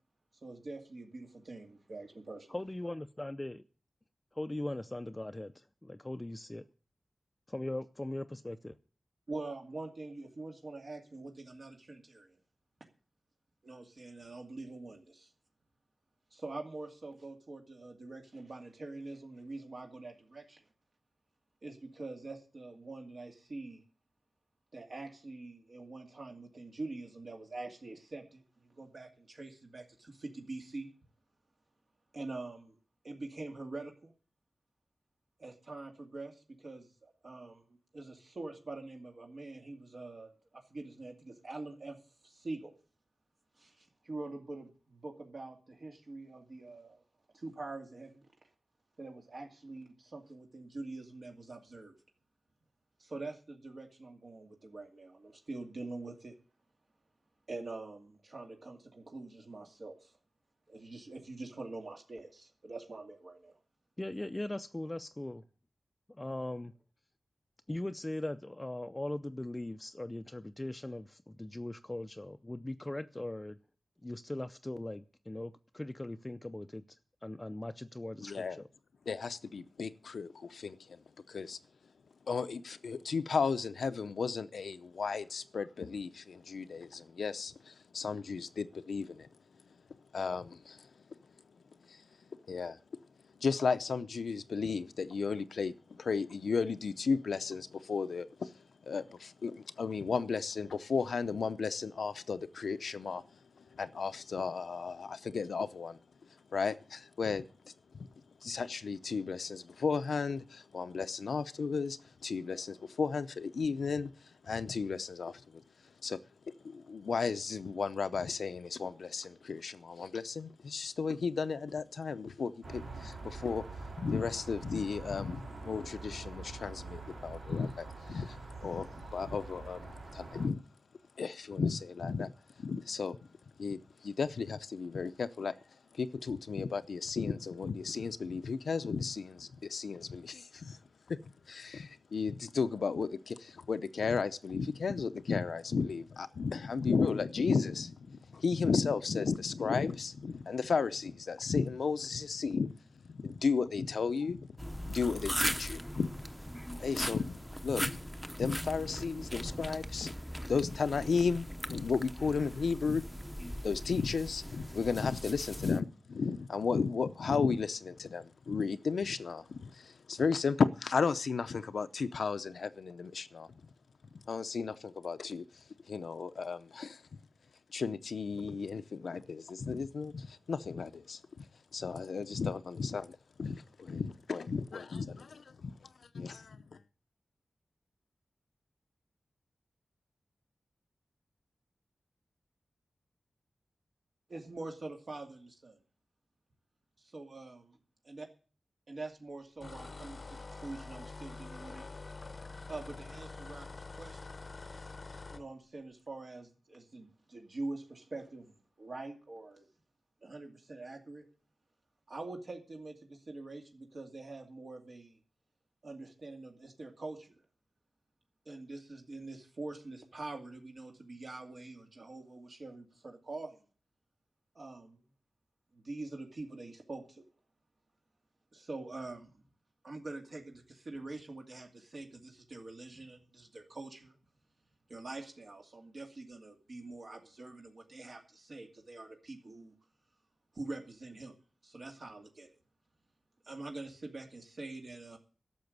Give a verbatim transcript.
So it's definitely a beautiful thing, if you ask me personally. How do you understand the how do you understand the Godhead? Like, how do you see it from your from your perspective? Well, one thing, if you just want to ask me, one thing, I'm not a Trinitarian. You know what I'm saying? I don't believe in oneness. So I more so go toward the uh, direction of binitarianism. And the reason why I go that direction is because that's the one that I see that actually, in one time within Judaism, that was actually accepted. You go back and trace it back to two fifty B C, and um, it became heretical as time progressed because um, there's a source by the name of a man. He was uh, I forget his name. I think it's Alan F. Siegel. He wrote a book about the history of the uh, two powers of heaven, that it was actually something within Judaism that was observed. So that's the direction I'm going with it right now. And I'm still dealing with it and um, trying to come to conclusions myself. If you just if you just want to know my stance. But that's where I'm at right now. Yeah, yeah, yeah, that's cool. That's cool. Um, you would say that uh, all of the beliefs or the interpretation of, of the Jewish culture would be correct, or you still have to, like, you know, critically think about it and, and match it towards the Yeah, scripture? there has to be big critical thinking because oh, if, two powers in heaven wasn't a widespread belief in Judaism. Yes, some Jews did believe in it. Um, yeah, just like some Jews believe that you only play, pray, you only do two blessings before the, uh, bef- I mean, one blessing beforehand and one blessing after the Kriyat Shema, and after uh, I forget the other one, right? Where it's actually two blessings beforehand, one blessing afterwards, two blessings beforehand for the evening, and two blessings afterwards. So why is one rabbi saying it's one blessing, Kriyat Shema, one blessing? It's just the way he done it at that time before he picked, before the rest of the um, oral tradition was transmitted by other rabbi or by other um, Tanakh, if you want to say it like that. So you you definitely have to be very careful. Like, people talk to me about the Essenes and what the Essenes believe. Who cares what the Essenes, the Essenes believe? You talk about what the what the Karaites believe. Who cares what the Karaites believe? I, I'm being real. Like Jesus, he himself says the scribes and the Pharisees that sit in Moses' seat do what they tell you, do what they teach you. Hey, so look, them Pharisees, them scribes, those Tanaim, what we call them in Hebrew, those teachers, we're going to have to listen to them. And what, what, how are we listening to them? Read the Mishnah. It's very simple. I don't see nothing about two powers in heaven in the Mishnah. I don't see nothing about two, you know, um, Trinity, anything like this. There's, there's no, nothing like this. So I, I just don't understand. Where, where, where is that? Yeah. It's more so the Father and the Son. So, um, and that, and that's more so why I'm coming to the conclusion I'm still dealing with it. Uh, but to answer Robert's question, you know what I'm saying, as far as, as the, the Jewish perspective, right or one hundred percent accurate, I would take them into consideration because they have more of a understanding of, it's their culture. And this is in this force and this power that we know to be Yahweh or Jehovah, whichever you prefer to call him. Um, these are the people that he spoke to. So um, I'm going to take into consideration what they have to say because this is their religion, this is their culture, their lifestyle. So I'm definitely going to be more observant of what they have to say because they are the people who who represent him. So that's how I look at it. I'm not going to sit back and say that uh,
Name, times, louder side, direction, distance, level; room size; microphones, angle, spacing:
voice 1, 0.4-2.5 9.3-12.4 13.6-15.3 16.3-20.6 21.6-23.8 24.7-30.9 32.1-32.8 33.0-34.1 35.4-40.3 40.7-42.0 42.2-42.7 43.6-47.0 47.3-48.2 49.0-51.9 53.0-56.4 57.5-60.1 60.7-63.6 194.3-195.8 197.1-197.8 198.0-198.3 198.9-201.9 202.7-204.2 204.7-204.8 205.3-209.7 210.2-211.3 212.1-215.2 215.8-217.4 218.5-223.6 224.5-225.0 225.7-227.2 228.5-229.4 229.8-234.2 234.9-239.7 240.5-241.3 241.6-242.5 243.4-245.2, right 2 dB, 60° right, 2.3 m, -45 dB
voice 2, 2.5-3.6 4.3-6.6 7.5-8.8 64.0-65.4 66.1-66.7 67.7-73.6 74.0-76.8 77.2-78.7, left 1 dB, 20° left, 0.5 m, -40 dB
voice 3, 78.2-78.6 79.1-81.0 81.3-81.6 82.3-89.3 90.1-90.8 91.9-92.0 92.5-92.8 93.4-98.5 98.9-103.2 103.7-106.0 106.5-107.4 108.4-114.1 114.4-115.6 116.0-116.2 116.6-123.6 124.0-130.6 131.2-132.3 132.6-133.2 133.6-135.5 135.9-140.8 141.1-152.7 153.1-154.5 154.8-156.2 156.8-157.4 157.6-158.0 158.4-160.1 160.5-163.0 163.6-173.5 174.1-175.4 175.9-177.0 177.7-181.5 181.7-185.1 186.1-186.4, left 5 dB, 90° left, 0.7 m, -34 dB
sound 1, 122.6-130.5, right 3 dB, 85° right, 3.5 m, -45 dB
sound 2, 154.6-165.8, equal, ahead, 0.8 m, -39 dB
sound 3, 199.6-205.5, left 3 dB, 50° left, 0.8 m, -46 dB
12.0 x 6.9 x 9.5 m
wide cardioid pair, 75°, 0 cm